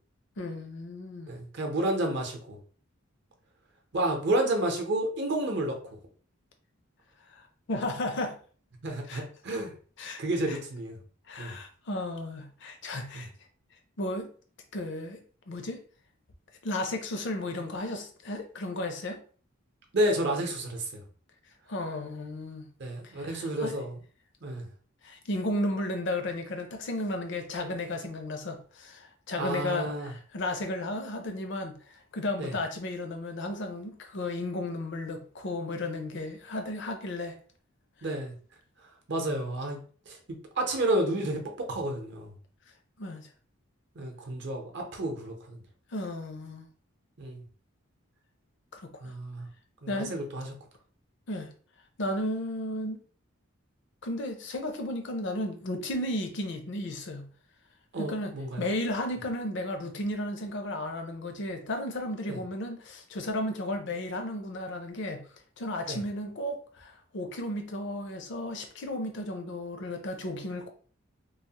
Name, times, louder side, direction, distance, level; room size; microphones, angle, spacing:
voice 1, 0.4-1.3 7.3-7.4 7.7-8.4 9.1-9.2 10.0-10.2 10.5-10.6 11.3-13.3 14.0-14.3 14.7-15.2 15.5-15.8 16.6-19.2 21.7-22.7 23.1-23.7 25.0-37.4 43.0-43.3 45.9-46.7 48.7-48.9 49.9-50.1 51.3-51.5 52.0-53.0 54.0-57.3 58.0-65.2 65.6-70.7, left 1 dB, 60° left, 0.5 m, -34 dB
voice 2, 1.3-2.6 3.9-5.8 8.8-9.7 10.2-11.0 11.4-11.6 13.1-13.3 19.9-20.8 22.8-23.9 24.4-24.7 29.3-30.1 32.4-32.5 38.0-38.3 39.1-42.3 44.0-45.6 47.2-47.4 49.0-49.5 49.8-50.5 57.9-58.7 62.3-62.4 65.9-66.0, right 1 dB, 55° right, 0.7 m, -30 dB
3.1 x 2.0 x 2.8 m
head